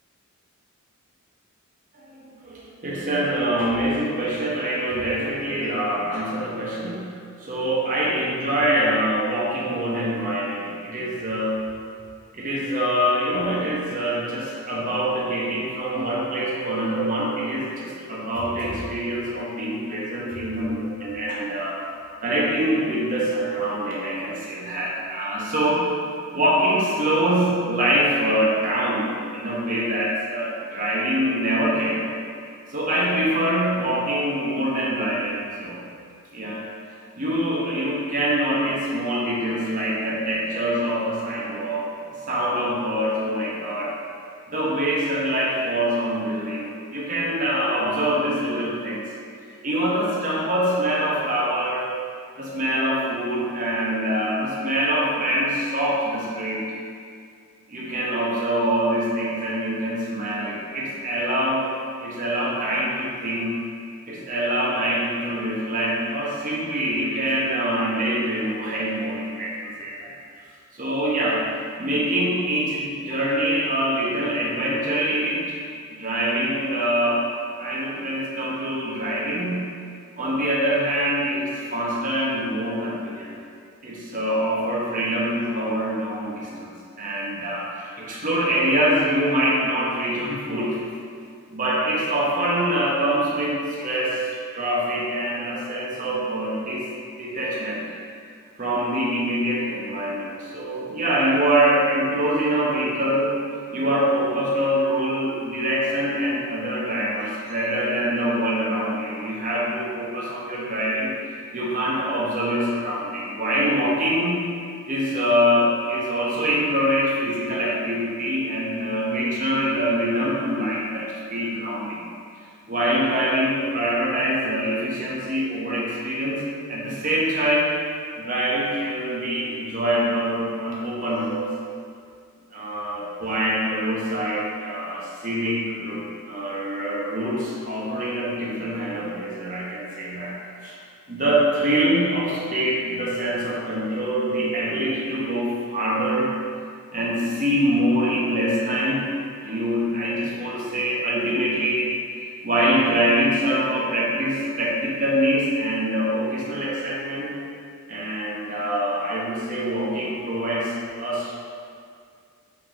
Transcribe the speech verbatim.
It's an uh, amazing question. I will definitely uh, answer the question. So I enjoy uh, walking more than driving. It is uh, it is uh, you know it is uh, just about getting from one place to another one. It is just about the experience of being present in the moment and uh, connecting with the surrounding. I can say that. Uh, so walking slows life uh, down in a way that uh, driving never can. So I prefer walking more than driving. So yeah, you you can notice small details like the textures of a sidewalk, sound of birds. Oh my god, the way sunlight falls on building. You can uh, observe these little things. Even the simple smell of flower, the smell of food, and uh, the smell of friends soft whispering. You can observe all these things and you can smell it. It's allow it's allow time to think. It's allow time to reflect, or simply you can uh, daydream while moving. I can say that. So yeah, making each journey a little adventure in it. Driving, uh, I mean, when it comes to driving, on the other hand, it's faster and more convenient. It's uh, offer freedom to cover long distance and uh, explore areas you might not reach on foot. But it often uh, comes with stress, traffic, and a sense of uh, dis- detachment from the immediate environment. So yeah, you are enclosed in a vehicle. You are focused on rule, direction, and other drivers rather than the world around you. You have to focus on your driving. You can't observe your surrounding. While walking is uh, is also encourage physical activity and uh, natural uh, rhythm to life that feel grounding. While driving prioritize uh, efficiency over experience, at the same time, driving can be enjoyed on, on open roads, uh, quiet roadside, uh, scenic ro- uh, routes offering a different kind of pleasure. I can say that. The thrill of speed, the sense of control, the ability to go farther and see more in less time. You, I just want to say ultimately, while driving serve for practice, practical needs and uh, occasional excitement, and uh, I would say walking provides us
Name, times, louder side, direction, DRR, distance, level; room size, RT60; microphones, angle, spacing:
voice 1, 1.9-7.1 7.4-11.6 12.3-21.9 22.2-32.1 32.7-35.8 36.3-41.9 42.3-43.9 44.5-49.0 49.6-51.9 52.4-56.7 57.7-61.7 62.0-63.6 64.1-70.1 70.7-71.4 71.8-75.4 76.0-77.3 77.6-79.7 80.2-83.4 83.8-86.7 87.0-90.8 91.5-96.9 97.2-97.8 98.6-103.4 103.7-111.1 111.5-114.4 114.9-122.1 122.7-126.4 126.7-127.7 128.2-131.5 132.5-140.4 140.6-140.8 141.1-146.3 146.9-149.0 149.4-151.9 152.4-157.3 157.9-160.7 161.0-161.4, equal, 35° right, -5 dB, 1.1 m, -24 dB
7.0 x 4.9 x 4.0 m, 2.2 s
head